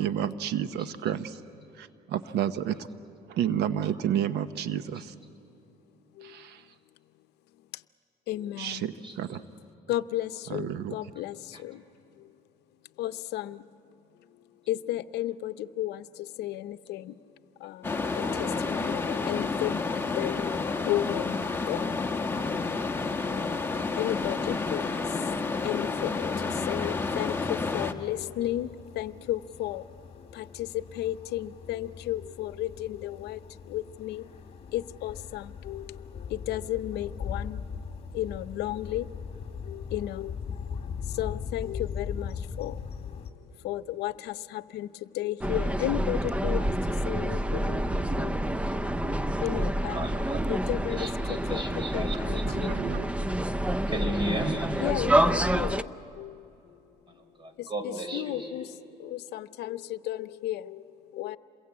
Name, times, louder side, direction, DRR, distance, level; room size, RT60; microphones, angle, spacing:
voice 1, 0.0-1.3 2.1-2.8 3.3-5.1 6.2-6.6 8.6-9.4 10.5-10.9 52.4-53.1, right 10 dB, 80° right, 12 dB, 1.0 m, -30 dB
voice 2, 8.3-8.8 9.9-11.8 13.0-13.6 14.7-17.2 17.6-21.4 21.7-22.0 24.0-25.0 25.6-29.8 30.3-33.4 33.7-34.3 34.7-36.0 36.3-37.6 38.1-39.1 39.7-40.3 41.2-42.8 43.6-44.9 45.1-46.7 47.1-47.8 48.1-48.3 49.4-50.1 50.5-52.8 54.8-56.4 57.6-58.7 59.0-60.8 61.1-61.4, left 14 dB, 80° left, 13 dB, 0.7 m, -33 dB
sound 1, 17.8-27.9, left 4 dB, 15° left, 1.2 m, -30 dB
sound 2, 26.2-43.3, left 6 dB, 35° left, 2.2 m, -40 dB
sound 3, 45.4-55.8, right 1 dB, 5° right, 0.5 m, -28 dB
voice 3, 49.9-52.7 53.9-54.7 57.1-58.5, right 1 dB, 30° right, 7 dB, 4.1 m, -35 dB
28.0 x 22.0 x 8.5 m, 2.9 s
cardioid pair, 110°, 17 cm